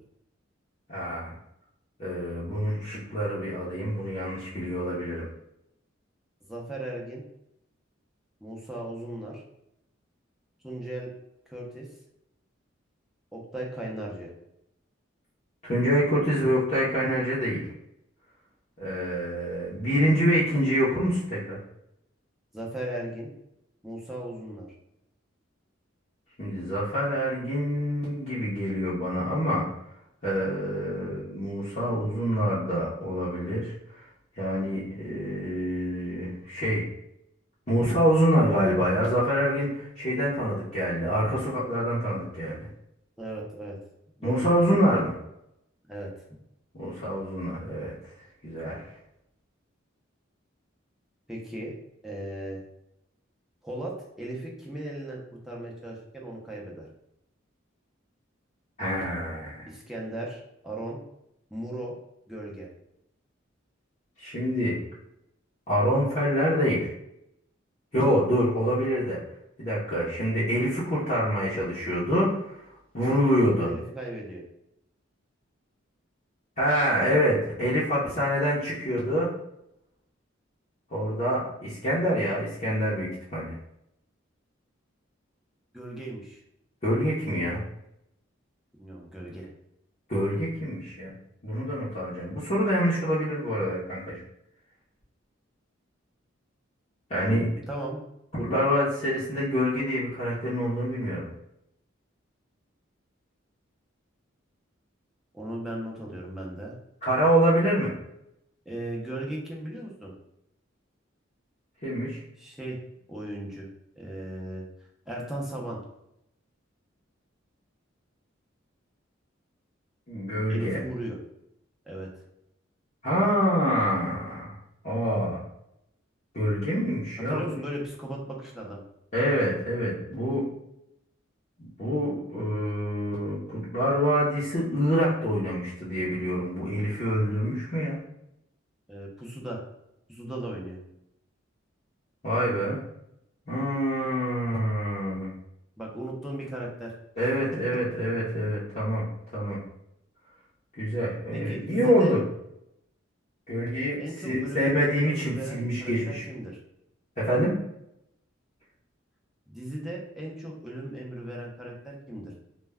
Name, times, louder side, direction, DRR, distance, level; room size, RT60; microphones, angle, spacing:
voice 1, 0.9-1.3 2.0-5.3 15.6-17.6 18.8-21.6 26.4-29.6 30.2-33.7 34.4-36.8 37.7-42.7 44.2-45.1 46.7-47.9 48.4-48.8 58.8-59.7 64.2-64.8 65.7-66.9 67.9-69.2 69.6-72.5 72.9-73.7 76.6-79.3 80.9-83.5 86.8-87.6 90.1-91.1 91.4-94.2 97.1-97.6 98.3-101.3 107.0-107.9 111.8-112.2 120.1-120.8 123.0-124.5 124.8-125.4 126.3-127.6 129.1-130.4 131.6-138.0 142.2-142.8 143.5-145.3 147.2-149.1 149.3-149.6 150.8-152.2 153.5-156.2 157.2-157.5, equal, 35° left, -9 dB, 0.7 m, -26 dB
voice 2, 6.5-7.2 8.4-9.4 10.6-11.1 11.5-11.9 13.3-14.3 22.5-23.3 23.8-24.7 43.2-43.8 44.2-44.7 45.9-46.1 51.3-51.7 52.0-52.6 53.6-56.9 59.7-61.0 61.5-61.9 62.3-62.7 73.5-74.4 85.7-86.4 88.8-89.5 97.2-98.0 105.3-106.7 108.7-110.1 112.4-112.8 113.1-113.7 114.0-114.6 115.1-115.8 120.5-121.2 121.9-122.1 127.3-128.8 138.9-139.6 140.1-140.8 145.8-146.9 151.3-152.2 154.0-156.6 159.5-162.3, right 1 dB, ahead, -3 dB, 0.5 m, -37 dB
2.2 x 2.1 x 3.4 m, 0.80 s
head